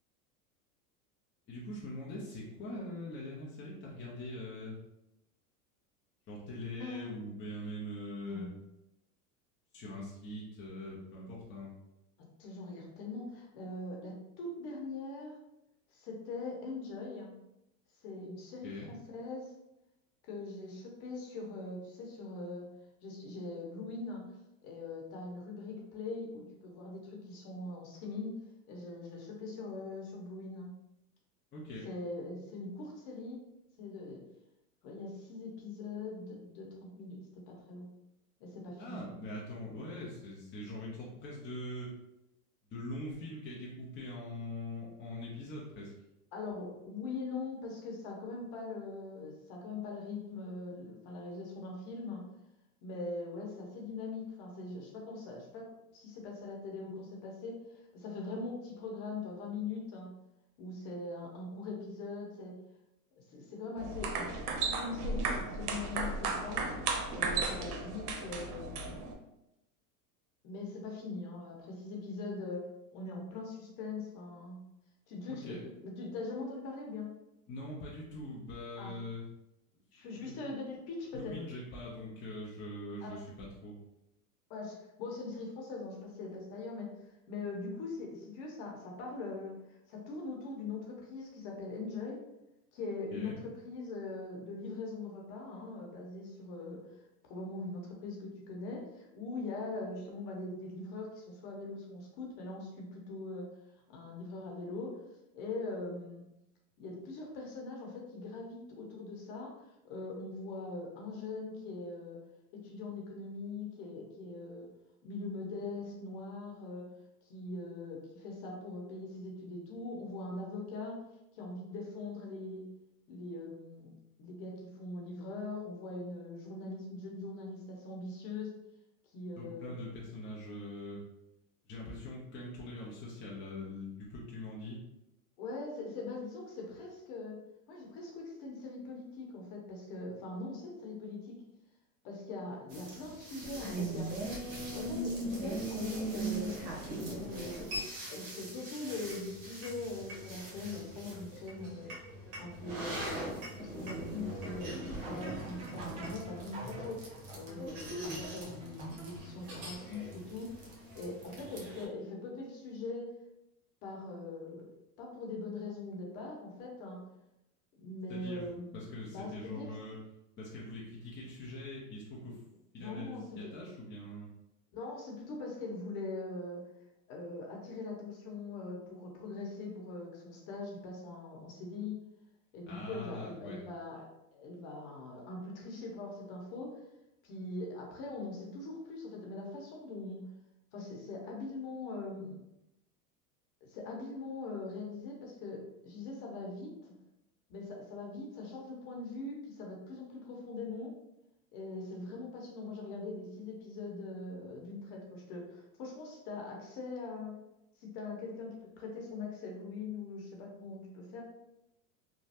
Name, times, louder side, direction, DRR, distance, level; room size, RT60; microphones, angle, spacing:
voice 1, 1.5-4.7 6.3-8.5 9.7-11.7 18.6-18.9 31.5-31.8 38.8-41.9 42.7-45.9 75.3-75.6 77.5-79.2 80.1-80.4 81.1-83.7 93.1-93.3 129.4-131.0 131.7-134.8 168.1-168.4 168.7-170.0 170.4-172.4 172.7-174.3 182.7-183.6, left 1 dB, 25° left, -5 dB, 0.7 m, -42 dB
voice 2, 6.8-7.1 8.3-8.5 12.4-15.3 15.9-17.3 18.0-19.5 20.2-22.7 23.0-24.2 24.6-28.3 28.7-30.7 31.8-33.4 33.8-34.2 34.8-37.9 38.4-39.0 46.3-52.2 52.8-55.7 55.9-57.6 57.9-60.1 60.6-62.5 63.3-64.4 64.7-66.6 67.1-68.9 70.4-74.6 75.1-77.1 78.8-78.9 79.9-81.3 83.0-83.2 84.5-86.9 87.3-92.2 92.7-96.8 97.3-103.5 103.9-105.0 105.3-106.2 106.8-109.5 109.8-112.2 112.5-114.7 115.0-116.9 117.2-121.0 121.3-122.6 123.1-123.9 124.2-128.5 129.1-129.7 135.4-137.4 137.7-141.4 142.0-144.1 144.7-146.6 147.1-147.7 148.1-151.9 152.3-163.1 163.8-164.7 165.0-167.0 167.7-168.8 169.1-169.7 172.8-173.5 174.7-176.6 177.1-182.0 182.5-184.1 184.3-186.8 187.2-190.2 190.7-192.4 193.7-196.9 197.5-200.9 201.5-207.3 207.8-211.2, left 3 dB, 50° left, -1 dB, 1.0 m, -42 dB
sound 1, 63.8-69.1, right 3 dB, 85° right, 0.7 m, -35 dB
sound 2, 142.7-161.8, right 1 dB, 50° right, 1.2 m, -41 dB
sound 3, 154.3-160.2, right 2 dB, 15° right, 0.3 m, -47 dB
3.2 x 2.2 x 2.8 m, 0.87 s
hypercardioid pair, 115°, 45 cm